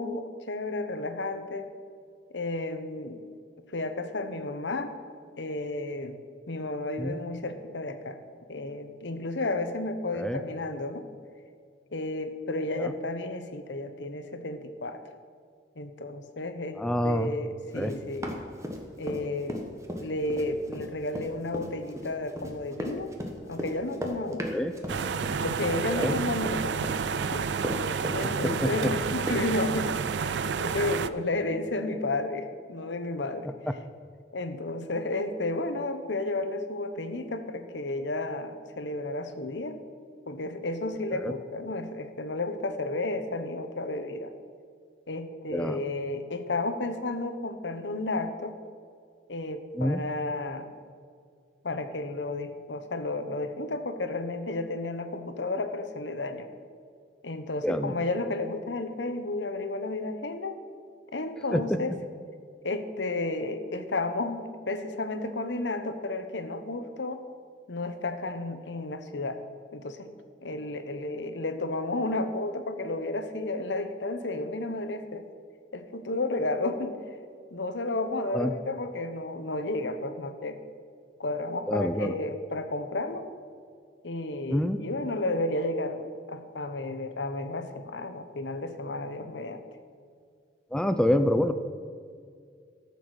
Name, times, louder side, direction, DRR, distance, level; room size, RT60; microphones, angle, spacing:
voice 1, 0.0-1.7 2.3-3.2 3.7-4.9 5.4-6.2 6.5-8.2 8.5-11.0 11.9-15.0 15.8-18.3 19.0-19.6 20.0-23.1 23.5-24.5 25.4-27.4 27.7-33.5 34.3-39.8 40.3-44.3 45.1-48.5 49.3-50.7 51.6-56.5 57.2-60.6 61.1-62.0 62.6-67.2 67.7-69.4 69.7-70.0 70.4-75.3 75.7-77.0 77.5-80.6 81.2-83.3 84.0-89.6 90.9-91.0, left 2 dB, 85° left, 9 dB, 1.0 m, -32 dB
voice 2, 7.0-7.3 10.1-10.4 12.8-12.9 16.8-17.3 17.7-17.9 24.4-24.7 25.9-26.1 28.6-28.7 41.2-41.3 45.5-45.8 49.7-50.0 57.6-57.9 61.5-61.8 78.3-78.5 81.7-82.1 84.5-84.8 90.7-91.5, equal, 5° left, 8 dB, 0.4 m, -26 dB
Run, 17.8-19.2 19.5-29.4, equal, 15° right, 1.2 m, -35 dB
sound 1, 24.9-31.1, right 6 dB, 75° right, 0.4 m, -30 dB
13.5 x 7.0 x 6.3 m, 2.1 s
head